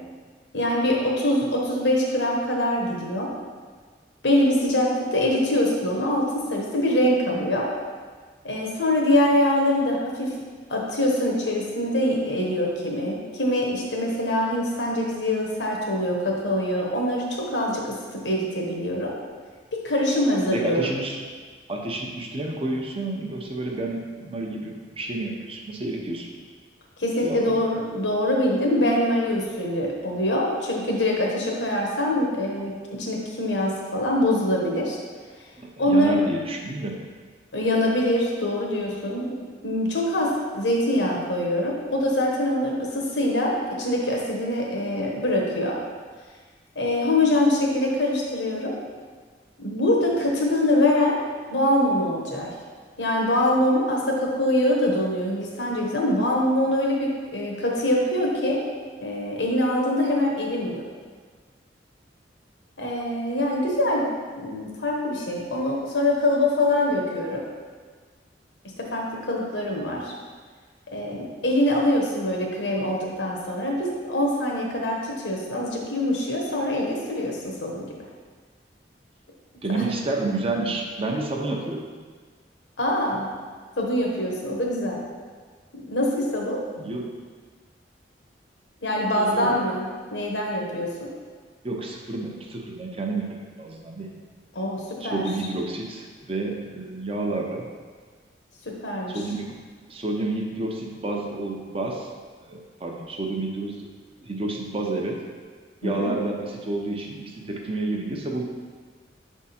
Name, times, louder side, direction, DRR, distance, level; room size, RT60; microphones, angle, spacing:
voice 1, 0.5-3.3 4.2-7.7 8.4-10.3 10.7-19.1 19.8-20.9 27.0-35.0 35.8-36.1 37.5-39.4 39.6-45.8 46.7-48.7 49.6-51.2 51.5-52.5 53.0-58.6 59.0-60.8 62.8-64.1 64.3-67.4 68.9-70.1 70.9-77.9 79.7-79.8 82.8-83.3 83.8-85.0 85.9-86.6 88.8-91.1 94.5-95.2 98.8-99.2 105.8-106.1, left 1 dB, 85° left, -2 dB, 1.2 m, -24 dB
voice 2, 20.5-21.2 21.7-26.3 27.2-27.6 35.6-37.0 79.6-81.8 86.8-87.1 89.1-89.5 91.6-94.1 95.0-97.7 99.1-99.5 99.9-102.1 102.4-103.9 104.2-105.2 105.8-108.4, right 2 dB, 30° right, 0 dB, 0.6 m, -30 dB
6.5 x 3.6 x 4.3 m, 1.5 s
head